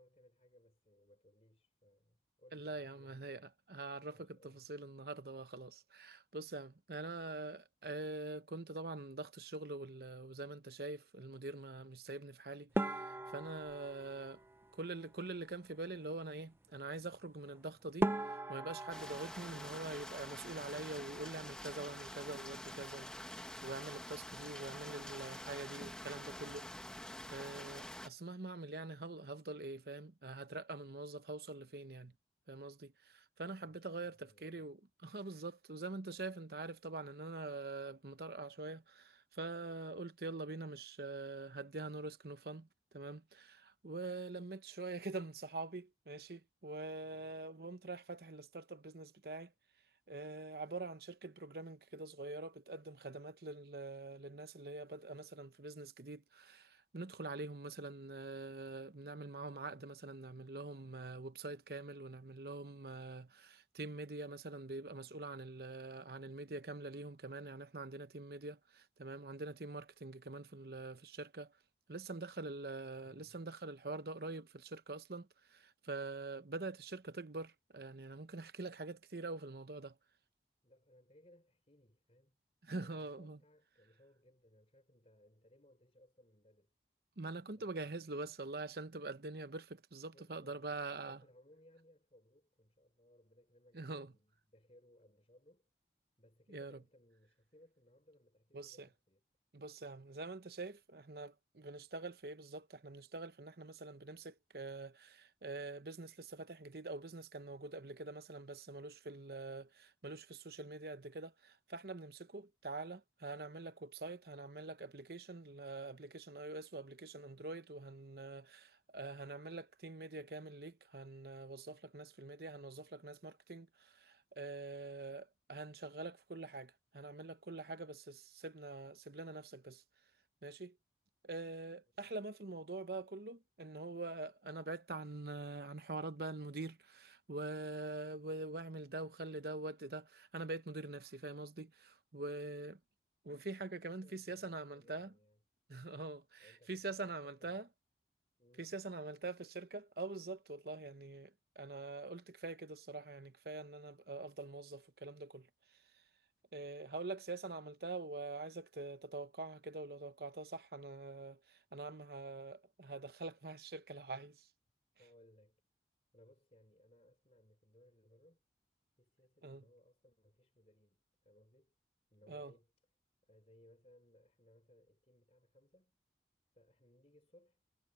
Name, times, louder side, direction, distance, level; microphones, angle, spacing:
voice 1, 0.0-3.5 4.1-4.7 33.6-34.6 47.0-47.5 73.0-73.4 80.6-82.4 82.7-86.7 87.5-88.1 90.1-90.8 91.0-95.7 96.2-99.2 132.0-132.2 143.9-145.4 146.4-147.7 148.4-148.7 165.0-165.6 166.1-168.4 169.0-171.7 172.1-172.7 173.2-176.0 176.5-177.6, left 1 dB, 35° left, 3.8 m, -66 dB
voice 2, 2.5-14.4 14.7-18.1 18.5-26.7 27.3-32.1 32.5-42.7 42.9-49.5 50.1-71.5 71.9-80.0 82.6-83.4 87.2-91.2 93.7-94.1 96.5-96.8 98.5-98.9 99.5-129.8 130.4-130.8 131.2-142.8 143.2-145.1 145.7-147.6 148.6-155.5 156.5-164.5 169.4-169.6 172.3-172.5, right 3 dB, 60° right, 0.9 m, -45 dB
sound 1, 12.7-15.2 17.5-17.6 18.0-20.8 21.0-21.8 22.1-22.3 22.6-22.7 23.3-23.7, right 1 dB, 15° right, 0.4 m, -40 dB
Thunder rain getting heavier, 18.9-28.1, left 1 dB, 5° left, 1.1 m, -48 dB
head